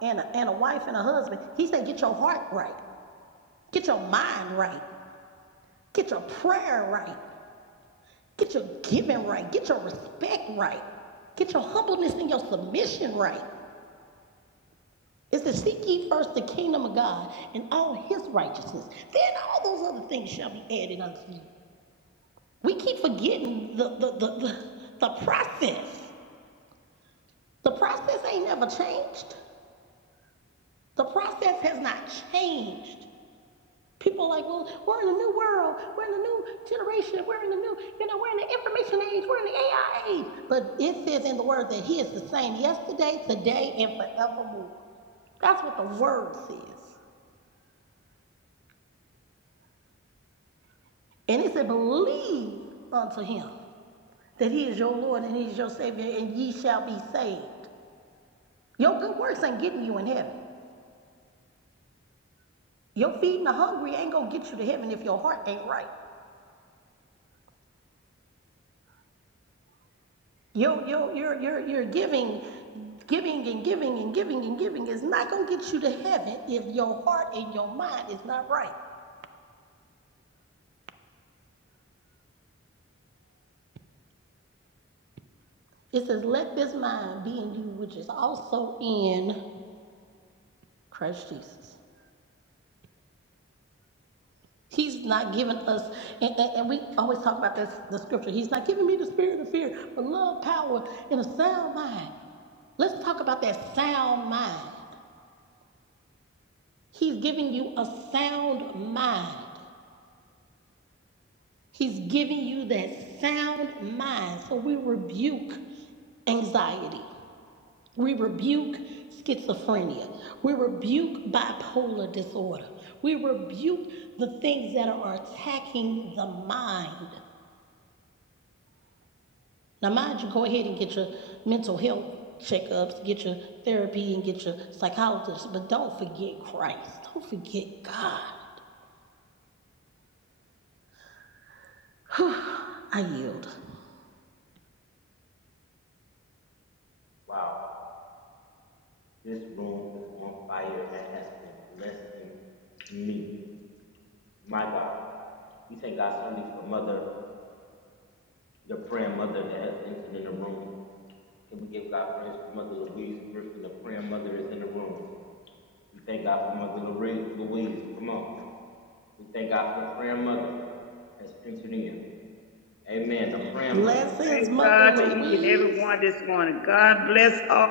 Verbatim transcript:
and a, and a wife and a husband, he said, get your heart right. Get your mind right. Get your prayer right. Get your giving right. Get your respect right. Get your humbleness and your submission right. It's to seek ye first the kingdom of God and all his righteousness. Then all those other things shall be added unto you. We keep forgetting the, the, the, the, the process. The process ain't never changed. The process has not changed. People are like, well, we're in a new world. We're in a new generation. We're in a new, you know, we're in the information age. We're in the A I age. But it says in the word that he is the same yesterday, today, and forevermore. That's what the word says. And it said, believe unto him that he is your Lord and he is your Savior, and ye shall be saved. Your good works ain't getting you in heaven. Your feeding the hungry ain't going to get you to heaven if your heart ain't right. Your, your, your, your, your giving, giving and giving and giving and giving is not going to get you to heaven if your heart and your mind is not right. It says, let this mind be in you, which is also in Christ Jesus. He's not giving us, and, and, and we always talk about this, the scripture, he's not giving me the spirit of fear, but love, power, and a sound mind. Let's talk about that sound mind. He's giving you a sound mind. He's giving you that sound mind. So we rebuke anxiety. We rebuke schizophrenia. We rebuke bipolar disorder. We rebuke the things that are attacking the mind. Now, mind you, go ahead and get your mental health checkups, get your therapy, and get your psychologist, but don't forget Christ. Don't forget God. I yield. Wow. This room is on fire and has been blessing me. My God. We thank God certainly for Mother, the praying mother that has entered in the room. And we give God praise for Mother Louise Griffin, the praying mother is in the room. We thank God for Mother Louise. Come on. We thank God for the praying mother has entered in. Amen. The praying mother. Blessings, Mother Louise. God to each and everyone this morning. God bless all.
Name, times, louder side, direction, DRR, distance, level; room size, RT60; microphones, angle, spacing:
voice 1, 0.0-2.7 3.7-4.8 5.9-7.2 8.4-10.8 11.4-13.4 15.3-21.5 22.6-25.9 27.6-29.4 31.0-32.9 34.0-40.2 40.5-44.7 45.4-46.7 51.3-52.6 52.9-53.5 54.4-57.5 58.8-60.4 63.0-65.9 70.5-78.7 85.9-89.4 90.9-91.4 94.7-102.1 102.8-104.8 106.9-109.5 111.7-115.6 116.3-117.1 118.0-127.1 129.8-132.1 132.4-133.4 133.6-138.4 142.1-143.8 173.7-175.8, right 5 dB, 55° right, 11 dB, 0.3 m, -27 dB
voice 2, 149.2-149.8 150.1-152.3 152.9-153.2 154.4-154.9 155.8-157.0 158.7-160.7 161.5-165.0 166.1-168.3 169.2-170.5 171.2-172.0 172.8-174.0 175.2-175.4, left 2 dB, 60° left, 3 dB, 0.8 m, -32 dB
voice 3, 174.2-177.7, left 8 dB, 85° left, 12 dB, 0.3 m, -21 dB
7.4 x 4.9 x 7.2 m, 2.3 s
head